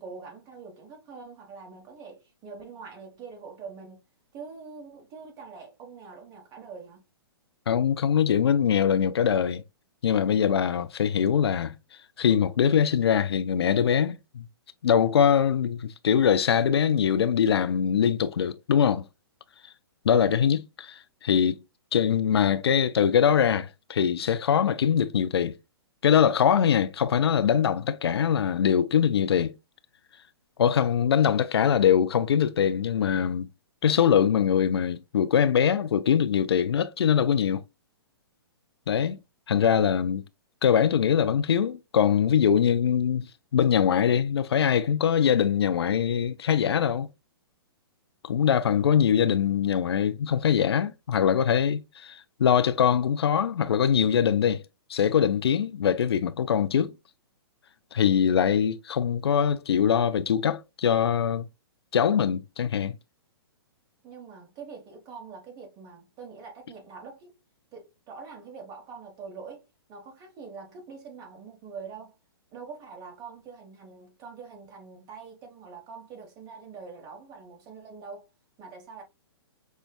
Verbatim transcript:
cố gắng trau dồi kiến thức hơn, hoặc là mình có thể nhờ bên ngoài này kia để hỗ trợ mình, chứ chứ chẳng lẽ ông nào ông nào cả đời hả? Không, không nói chuyện với nghèo là nghèo cả đời, nhưng mà bây giờ bà phải hiểu là khi một đứa bé sinh ra thì người mẹ đứa bé đâu có kiểu rời xa đứa bé nhiều để mà đi làm liên tục được, đúng không? Đó là cái thứ nhất. Thì trên mà cái từ cái đó ra thì sẽ khó mà kiếm được nhiều tiền. Cái đó là khó thôi nha, không phải nói là đánh đồng tất cả là đều kiếm được nhiều tiền. Ủa không, đánh đồng tất cả là đều không kiếm được tiền, nhưng mà cái số lượng mà người mà vừa có em bé vừa kiếm được nhiều tiền nó ít chứ nó đâu có nhiều. Đấy, thành ra là cơ bản tôi nghĩ là vẫn thiếu. Còn ví dụ như bên nhà ngoại đi, đâu phải ai cũng có gia đình nhà ngoại khá giả đâu, cũng đa phần có nhiều gia đình nhà ngoại cũng không khá giả, hoặc là có thể lo cho con cũng khó, hoặc là có nhiều gia đình đi sẽ có định kiến về cái việc mà có con trước thì lại không có chịu lo về chu cấp cho cháu mình chẳng hạn. Nhưng mà cái việc giữ con là cái việc mà tôi nghĩ là trách nhiệm đạo đức ấy. Rõ ràng cái việc bỏ con là tội lỗi, nó có khác gì là cướp đi sinh mạng của một người đâu. Đâu có phải là con chưa hình thành con chưa hình thành tay chân, hoặc là con chưa được sinh ra trên đời là đó không phải là một sinh linh đâu, mà tại sao lại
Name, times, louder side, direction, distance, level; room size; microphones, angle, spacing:
voice 1, 0.0-4.0 4.3-7.0 64.0-67.4 67.7-72.2 72.5-78.3 78.6-79.0, right 5 dB, 25° right, 1.1 m, -44 dB
voice 2, 7.7-9.6 10.0-11.8 12.2-14.5 14.8-19.1 20.0-21.6 21.9-25.6 26.0-29.5 30.6-33.5 33.8-37.6 38.9-39.2 39.5-40.2 40.6-47.1 48.2-54.6 54.9-56.9 57.9-61.5 61.9-62.9, left 8 dB, 75° left, 0.4 m, -23 dB
5.4 x 2.2 x 2.2 m
hypercardioid pair, 130°, 13 cm